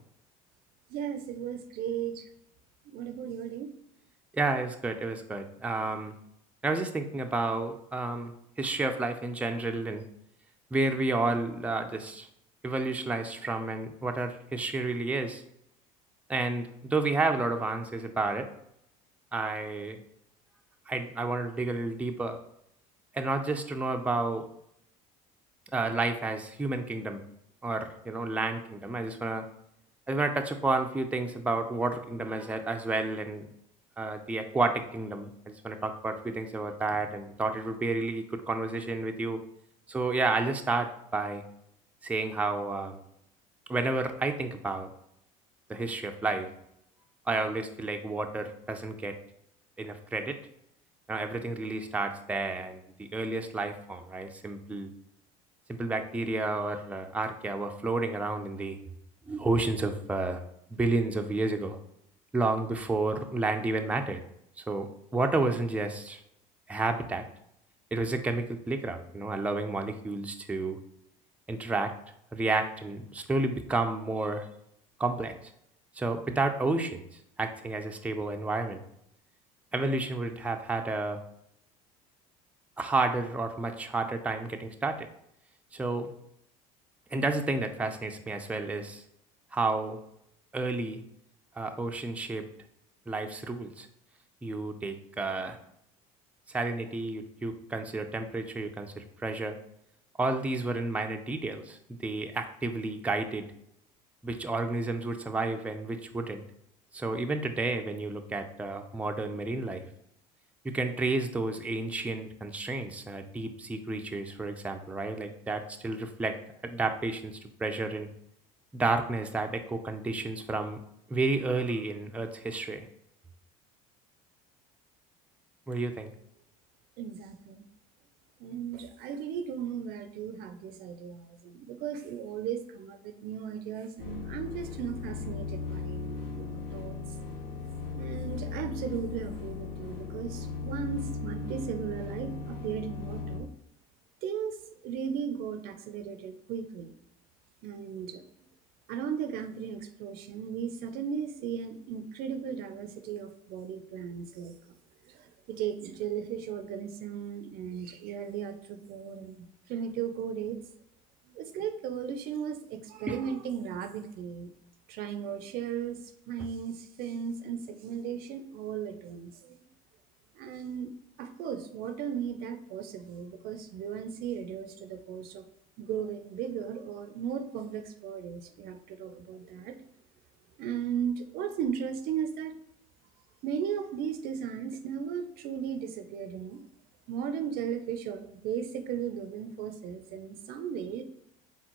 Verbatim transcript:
Yes, it was great. What about your day? Yeah, it was good. It was good. Um, I was just thinking about um, history of life in general and where we all uh, just evolutionized from and what our history really is. And though we have a lot of answers about it, I I, I wanted to dig a little deeper and not just to know about uh, life as human kingdom or you know land kingdom. I just wanna I just wanna touch upon a few things about water kingdom as as well and uh, the aquatic kingdom. I just wanna talk about a few things about that and thought it would be a really good conversation with you. So yeah, I'll just start by saying how uh, whenever I think about the history of life, I always feel like water doesn't get enough credit. Now everything really starts there, and the earliest life form, right? Simple, simple bacteria or uh, archaea were floating around in the oceans of uh, billions of years ago, long before land even mattered. So water wasn't just a habitat; it was a chemical playground, you know, allowing molecules to interact, react, and slowly become more complex. So, without oceans acting as a stable environment, evolution would have had a harder or much harder time getting started. So, and that's the thing that fascinates me as well is how early uh, ocean shaped life's rules. You take uh, salinity, you, you consider temperature, you consider pressure. All these were in minor details. They actively guided which organisms would survive and which wouldn't. So even today, when you look at uh, modern marine life, you can trace those ancient constraints. Uh, deep sea creatures, for example, right? Like that still reflect adaptations to pressure and darkness that echo conditions from very early in Earth's history. What do you think? Exactly. And I really don't know where to have this idea, Azim, because you always come up with new ideas, and I'm just you know fascinated by your thoughts. And I absolutely agree with you because once multicellular life appeared in water, things really got accelerated quickly. And around the Cambrian explosion, we suddenly see an incredible diversity of body plans like uh, it takes jellyfish organism and early arthropod and primitive chordates. It's like evolution was experimenting rapidly, trying out shells, spines, fins, and segmentation all at once. And of course, water made that possible because buoyancy reduced to the cost of growing bigger or more complex bodies. We have to talk about that. And what's interesting is that many of these designs never truly disappeared, you know. Modern jellyfish are basically living fossils in some way,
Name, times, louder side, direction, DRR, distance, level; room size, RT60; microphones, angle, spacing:
voice 1, 0.9-2.3 2.9-3.7 127.0-127.7 128.4-137.0 138.0-143.5 144.2-146.9 147.6-148.2 148.9-154.6 155.1-160.6 161.3-164.5 164.9-169.6 170.4-170.9 171.2-175.5 175.8-179.8 180.6-182.5 183.4-186.6 187.1-191.0, right 8 dB, 60° right, 9 dB, 0.5 m, -36 dB
voice 2, 4.3-6.1 6.6-10.1 10.7-12.3 12.6-15.4 16.3-18.5 19.3-20.0 20.9-22.4 23.1-24.5 25.7-27.2 27.6-29.5 30.1-33.5 34.0-39.4 39.9-41.4 42.0-43.0 43.7-44.9 45.7-46.5 47.3-49.2 49.8-50.4 51.1-54.9 55.7-58.8 59.3-60.4 60.7-61.8 62.3-64.2 64.6-64.9 65.1-66.2 66.7-67.3 67.9-70.8 71.5-71.9 72.3-74.5 75.0-75.3 76.0-77.1 77.4-78.8 79.7-81.2 82.8-85.1 85.7-86.1 87.1-89.0 89.5-90.0 90.5-91.0 91.6-92.5 93.1-93.9 94.4-95.6 96.5-99.6 100.2-103.4 104.2-106.4 106.9-109.9 110.6-116.4 116.6-118.1 118.7-120.8 121.1-122.8 125.7-126.1 163.1-163.2, right 3 dB, 10° right, 5 dB, 0.5 m, -31 dB
sound 1, 134.0-143.4, left 4 dB, 60° left, 1.0 m, -37 dB
4.3 x 3.6 x 3.0 m, 0.75 s
supercardioid pair, 85°, 18 cm